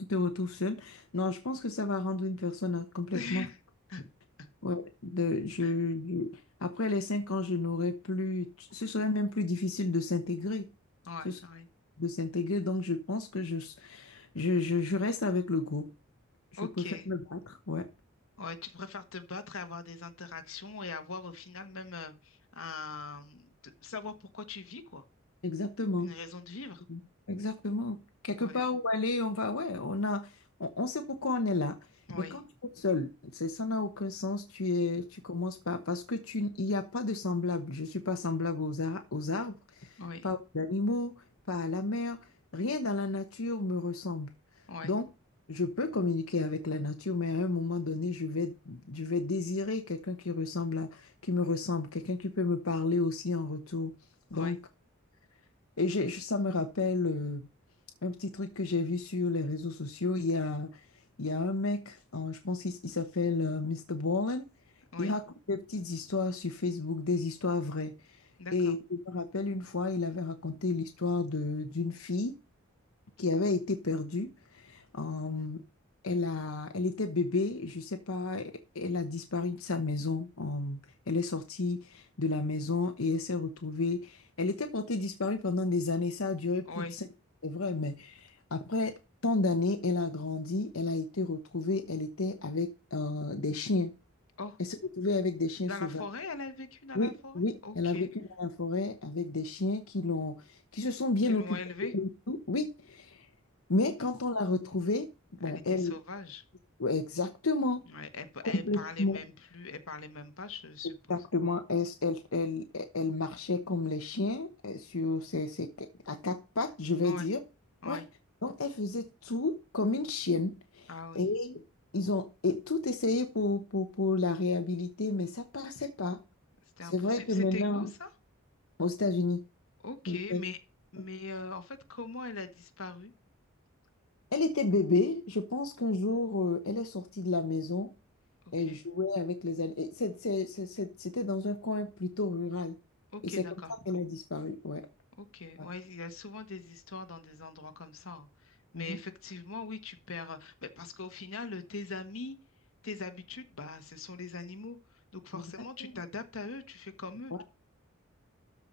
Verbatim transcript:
tu te retrouves seul. Non, je pense que ça va rendre une personne euh, complètement... Ouais, de, je, je- Après les cinq ans, je n'aurais plus... Ce serait même plus difficile de s'intégrer. Ouais, Ce serait ouais. de s'intégrer, donc je pense que je, je, je, je reste avec le groupe. Je Ok. préfère me battre, ouais. Ouais, tu préfères te battre et avoir des interactions et avoir au final même euh, un... de- savoir pourquoi tu vis, quoi. Une Exactement. raison de vivre. Exactement. Quelque Ouais, part où aller, on va, ouais, on a, on, on sait pourquoi on est là. Mais quand oui, tu es seul, c'est, ça n'a aucun sens. Tu es, tu commences par, parce que tu, il n'y a pas de semblable. Je suis pas semblable aux, ar- aux arbres, oui, pas aux animaux, pas à la mer. Rien dans la nature me ressemble. oui, Donc, je peux communiquer avec la nature, mais à un moment donné, je vais, je vais désirer quelqu'un qui ressemble à, qui me ressemble, quelqu'un qui peut me parler aussi en retour. oui. Donc, et j'ai- ça me rappelle euh, un petit truc que j'ai vu sur les réseaux sociaux. Il y a, il y a un mec, euh, je pense qu'il il s'appelle euh, mister Bollen. Il Oui, raconte des petites histoires sur Facebook, des histoires vraies. d'accord. Et je me rappelle une fois, il avait raconté l'histoire de, d'une fille qui avait été perdue. Euh, elle a, elle était bébé, je sais pas, elle a disparu de sa maison. Euh, elle est sortie de la maison et elle s'est retrouvée. Elle était portée disparue pendant des années. Ça a duré plus de Oui, cinq ans, c'est vrai, mais après tant d'années, elle a grandi, elle a été retrouvée. Elle était avec euh, des chiens. oh, Elle s'est retrouvée avec des chiens dans la sauvages. forêt, elle a vécu dans la Oui, forêt? oui, elle a Ok. vécu dans la forêt avec des chiens qui l'ont, qui se sont bien Qui l'ont occupés élevée? d'elle et tout. Oui, mais quand on l'a retrouvée, Elle bon, était elle, sauvage. ouais, exactement, Ouais, elle, elle parlait complètement, même plus, elle parlait même pas, je suppose. exactement, elle, elle, elle, elle marchait comme les chiens, euh, sur ses, ses- à quatre pattes, je vais Ouais, dire. Ouais. ouais. Donc, elle faisait tout comme une chienne. Ah oui. Et ils ont et tout essayé pour, pour, pour la réhabiliter, mais ça passait pas. C'était C'est vrai impossible. que C'était où maintenant, ça? aux États-Unis, aux Ok, États-Unis, mais, mais euh, en fait, comment elle a disparu? elle était bébé. Je pense qu'un jour, euh, elle est sortie de la maison. Ok, Elle jouait avec les animaux. C'était dans un coin plutôt rural. Et ok, c'est comme ça d'accord. qu'elle a disparu. Ouais. Ok, Ouais. ouais, il y a souvent des histoires dans des endroits comme ça, hein. Mais Mhm. effectivement, oui, tu perds. Mais parce qu'au final, tes amis, tes habitudes, bah, ce sont les animaux. Donc forcément, tu Exactement. t'adaptes à eux, tu fais comme eux. Ouais.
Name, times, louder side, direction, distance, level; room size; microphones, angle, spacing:
voice 1, 0.0-3.4 4.6-10.7 11.2-11.4 12.0-15.9 16.8-17.9 25.4-26.1 26.9-27.0 27.3-28.0 28.2-31.8 32.1-32.4 32.8-41.1 41.5-42.2 42.5-44.3 44.8-45.0 45.5-53.9 54.3-54.6 55.8-57.4 58.0-60.8 61.2-64.4 65.0-67.9 68.5-72.4 73.2-75.6 76.0-80.8 81.1-87.1 87.4-93.9 94.6-96.0 96.9-101.4 101.8-103.3 103.7-105.1 105.4-105.9 106.8-107.8 108.4-109.2 111.1-117.4 117.8-118.0 118.4-120.9 121.1-121.6 121.9-126.2 126.8-127.9 128.8-129.4 130.1-130.4 134.3-137.9 138.5-142.8 143.2-143.4 143.9-144.9 145.6-145.7 148.7-149.0 155.3-155.4 155.8-155.9, left 3 dB, 90° left, 1.1 m, -31 dB
voice 2, 3.1-3.6 3.9-4.1 4.4-4.5 5.6-5.7 11.1-11.7 16.6-17.1 18.4-25.0 26.0-26.8 28.4-28.6 32.1-32.4 40.0-40.3 44.7-44.9 54.3-54.6 64.9-65.1 68.4-68.7 86.7-86.9 94.4-94.6 95.7-98.1 101.2-101.9 104.0-104.1 105.4-106.4 107.9-111.2 117.0-117.3 117.8-118.0 120.9-121.2 126.8-128.1 129.8-130.6 130.9-133.1 138.7-138.8 143.1-143.7 145.2-152.4 152.8-154.8 155.1-157.4, left 4 dB, 70° left, 1.4 m, -42 dB
13.0 x 4.7 x 5.4 m
head